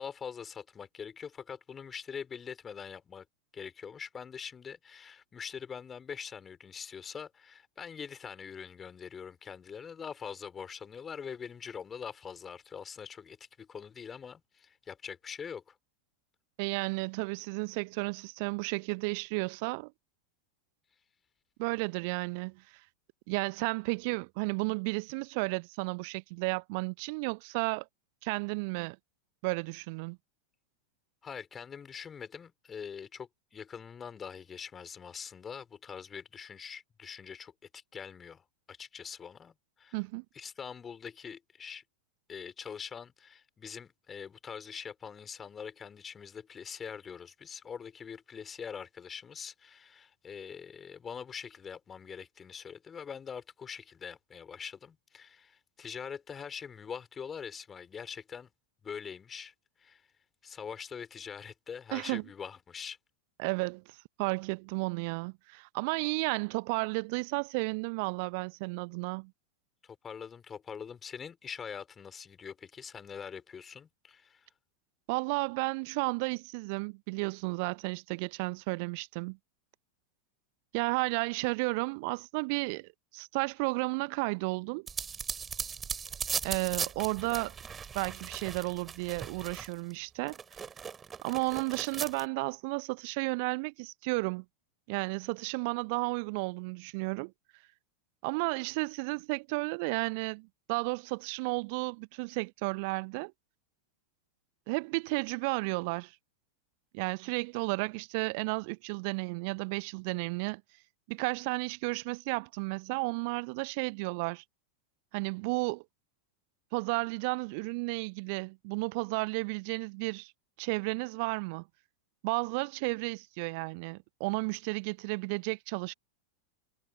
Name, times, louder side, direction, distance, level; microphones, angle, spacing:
voice 1, 0.0-3.2 3.5-15.7 31.2-40.0 40.3-41.8 42.3-58.5 58.8-59.5 59.8-60.0 60.4-63.0 69.8-74.5, left 7 dB, 20° left, 4.3 m, -43 dB
voice 2, 16.6-19.9 21.6-22.8 23.3-27.8 28.2-29.0 29.4-30.2 39.9-40.2 61.9-62.2 63.4-69.3 75.1-79.4 80.7-84.9 86.4-87.5 87.9-90.4 91.2-94.4 94.9-97.3 98.2-103.3 104.7-106.1 106.9-110.6 111.1-114.4 115.1-115.8 116.7-120.3 120.6-121.6 122.2-125.9, right 30 dB, 45° right, 1.1 m, -33 dB
sound 1, 84.9-89.9 90.3-92.2, right 6 dB, 20° right, 3.6 m, -38 dB
figure-of-eight pair, 90°, 0 cm